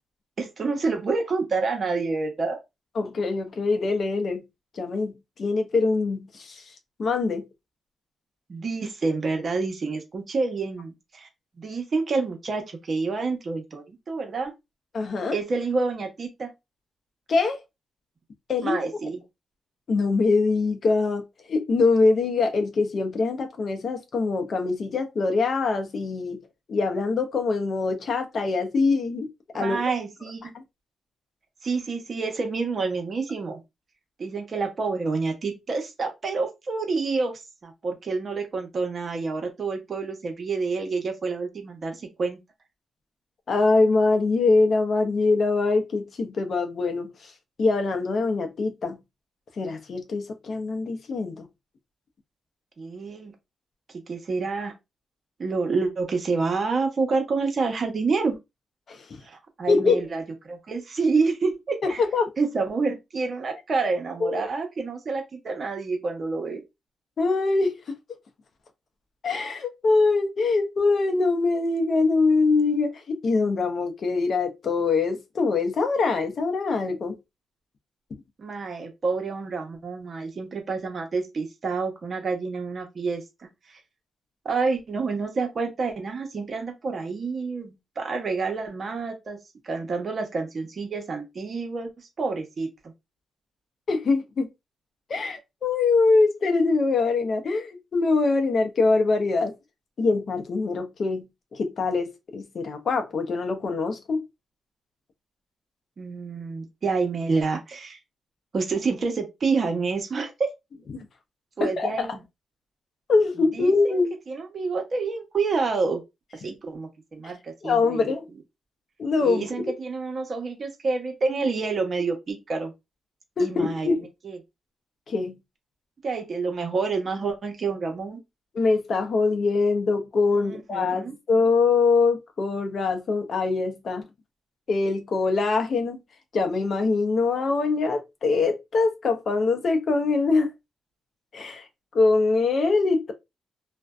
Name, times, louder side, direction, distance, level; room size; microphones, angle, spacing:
voice 1, 0.4-2.6 8.5-11.3 11.6-14.5 15.3-16.5 18.6-19.2 29.5-30.5 31.6-33.6 34.2-37.3 37.6-42.4 52.8-53.3 53.9-54.7 55.4-58.4 59.2-62.0 62.4-66.6 78.4-83.2 83.7-83.8 84.4-89.4 89.6-92.7 106.0-108.0 108.5-110.5 111.6-112.2 113.5-114.0 114.3-116.0 116.3-118.1 119.2-122.7 123.4-124.0 124.2-124.4 126.0-128.2 130.4-131.1, right 4 dB, 50° right, 0.8 m, -28 dB
voice 2, 3.0-4.4 4.8-5.1 5.4-6.6 7.0-7.4 14.9-15.4 17.3-17.6 18.5-18.8 19.9-26.4 26.7-29.8 30.5-30.6 43.5-47.3 47.6-49.0 49.6-51.5 58.9-59.2 59.7-60.1 61.8-62.3 64.2-64.4 67.2-68.0 69.2-77.2 93.9-94.5 95.1-99.5 100.0-101.2 101.5-104.2 110.9-111.0 111.6-112.1 113.1-114.1 117.6-118.2 119.0-119.7 123.4-124.1 125.1-125.4 128.5-134.1 134.7-136.0 136.3-140.5 141.3-141.7 141.9-143.1, left 3 dB, 60° left, 0.6 m, -23 dB
2.5 x 2.2 x 2.3 m
cardioid pair, 65°, 0 cm